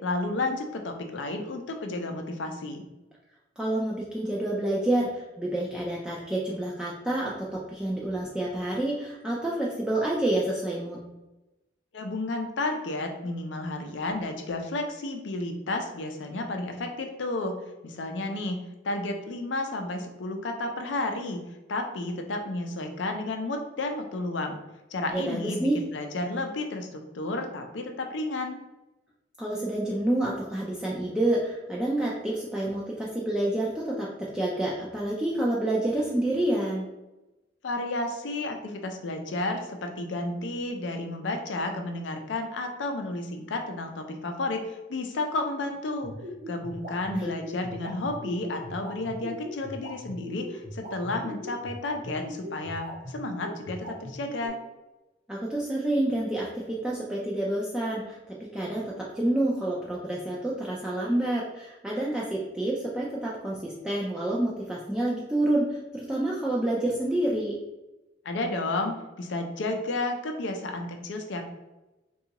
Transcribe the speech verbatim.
lalu lanjut ke topik lain untuk menjaga motivasi. Kalau mau bikin jadwal belajar, lebih baik ada target jumlah kata atau topik yang diulang setiap hari atau fleksibel aja ya sesuai mood. Gabungan target minimal harian dan juga fleksibilitas biasanya paling efektif tuh. Misalnya nih, target lima sampai sepuluh kata per hari, tapi tetap menyesuaikan dengan mood dan waktu luang. Cara Ide ini bagus nih. bikin belajar lebih terstruktur tapi tetap ringan. Kalau sedang jenuh atau kehabisan ide, ada nggak tips supaya motivasi belajar tuh tetap terjaga? Apalagi kalau belajarnya sendirian. Variasi aktivitas belajar seperti ganti dari membaca ke mendengarkan atau menulis singkat tentang topik favorit bisa kok membantu. Gabungkan Baik. belajar dengan hobi atau beri hadiah kecil ke diri sendiri setelah mencapai target supaya semangat juga tetap terjaga. Aku tuh sering ganti aktivitas supaya tidak bosan, tapi kadang tetap jenuh kalau progresnya tuh terasa lambat. Ada nggak sih tips supaya tetap konsisten walau motivasinya lagi turun, terutama kalau belajar sendiri? Ada dong, bisa jaga kebiasaan kecil setiap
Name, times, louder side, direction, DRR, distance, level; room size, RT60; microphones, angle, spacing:
voice 1, 0.0-2.9 11.9-18.6 18.8-21.4 21.7-24.6 24.9-28.6 37.6-46.1 46.5-54.6 68.2-71.4, left 2 dB, 75° left, 4 dB, 0.5 m, -32 dB
voice 2, 3.6-11.0 25.1-25.8 29.4-36.9 47.1-47.3 47.7-47.8 55.3-67.5, right 1 dB, 5° right, -5 dB, 0.4 m, -28 dB
sound 1, 46.0-54.5, equal, 60° right, 0.8 m, -40 dB
3.6 x 2.3 x 2.9 m, 1.0 s
head